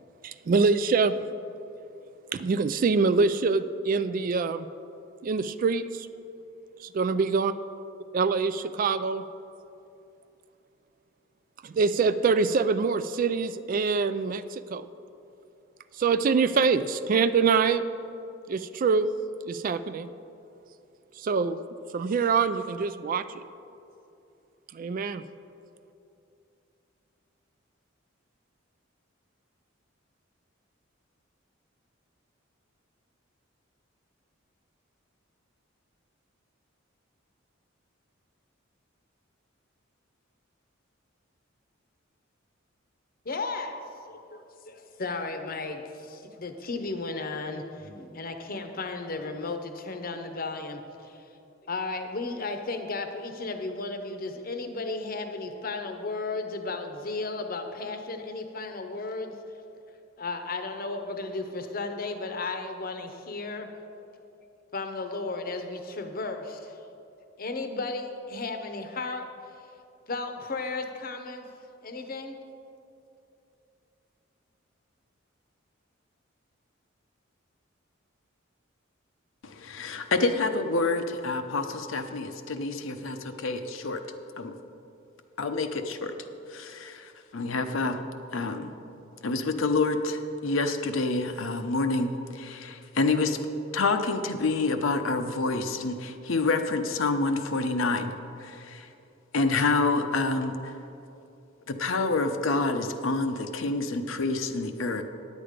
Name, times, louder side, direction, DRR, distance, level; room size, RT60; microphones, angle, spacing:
voice 1, 0.2-1.1 2.3-4.7 5.2-6.1 6.8-7.5 8.1-9.2 11.6-14.9 16.0-17.8 18.5-19.1 19.4-20.1 21.2-21.6 21.9-23.4 24.7-25.2, right 4 dB, 45° right, 13 dB, 0.3 m, -25 dB
voice 2, 43.2-43.8 44.1-51.2 51.7-59.3 60.2-63.7 64.7-66.8 67.4-69.3 70.1-71.4 71.8-72.4, left 3 dB, 45° left, 6 dB, 0.8 m, -34 dB
voice 3, 79.4-84.0 84.4-84.5 85.4-86.1 86.5-88.7 89.2-93.4 93.7-98.1 98.4-98.9 99.3-100.7 101.7-105.0, left 3 dB, 75° left, 7 dB, 0.7 m, -28 dB
9.9 x 8.3 x 5.1 m, 2.7 s
head